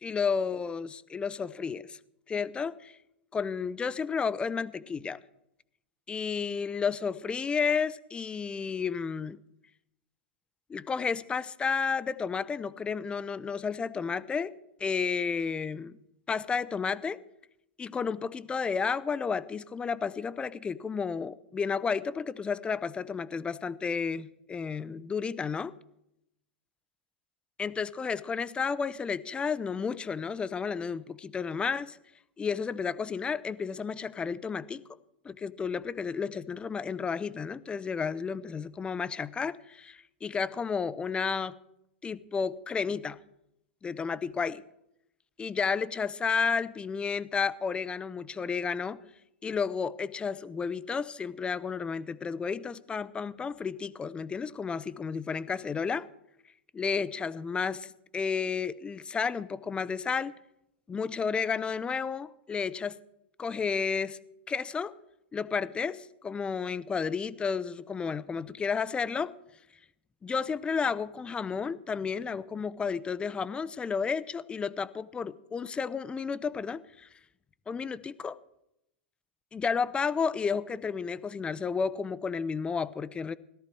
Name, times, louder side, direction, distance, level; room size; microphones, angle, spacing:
voice 1, 0.0-2.0 2.3-2.9 3.3-5.2 6.1-9.4 10.7-14.5 14.8-15.9 16.3-17.2 17.8-25.8 27.6-32.0 32.4-34.8 35.2-41.5 42.0-43.2 43.8-44.6 45.4-49.0 49.4-56.1 56.7-60.3 60.9-63.0 63.4-64.2 64.5-64.9 65.3-69.3 70.2-77.1 77.7-78.4 79.5-83.3, left 5 dB, 15° left, 0.7 m, -32 dB
17.5 x 13.0 x 4.6 m
hypercardioid pair, 115°, 6 cm